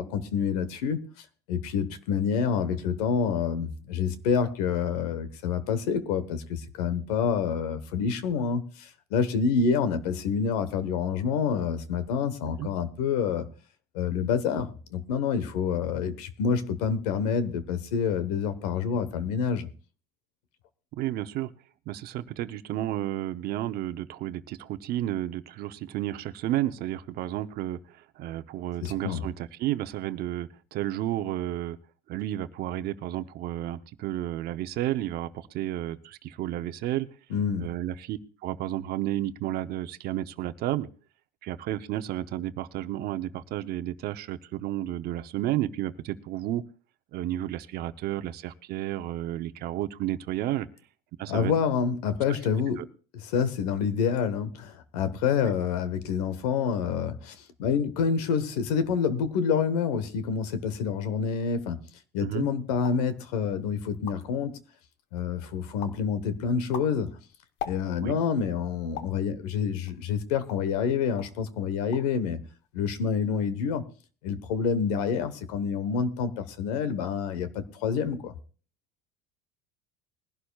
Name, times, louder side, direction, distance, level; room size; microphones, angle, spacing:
voice 1, 0.0-13.5 13.9-19.7 28.8-29.2 37.3-37.7 51.3-61.9 62.1-64.6 65.1-67.1 67.6-72.4 72.7-73.8 74.2-78.3, left 6 dB, 90° left, 1.2 m, -28 dB
voice 2, 21.0-21.5 21.9-31.8 32.1-37.1 37.6-40.9 41.4-46.6 47.1-50.7 51.2-51.5 52.8-52.9 55.4-55.5 62.2-62.5 68.0-68.2, right 13 dB, 55° right, 0.8 m, -32 dB
sound 1, 62.8-63.1 63.6-63.7 63.9-64.4 64.9-65.4 65.8-66.1 66.5-68.2 69.0-69.2 69.9-70.8 71.2-71.4 71.7-72.2 72.5-73.0, left 9 dB, 65° left, 1.2 m, -41 dB
21.0 x 11.5 x 2.4 m
supercardioid pair, 115°, 20 cm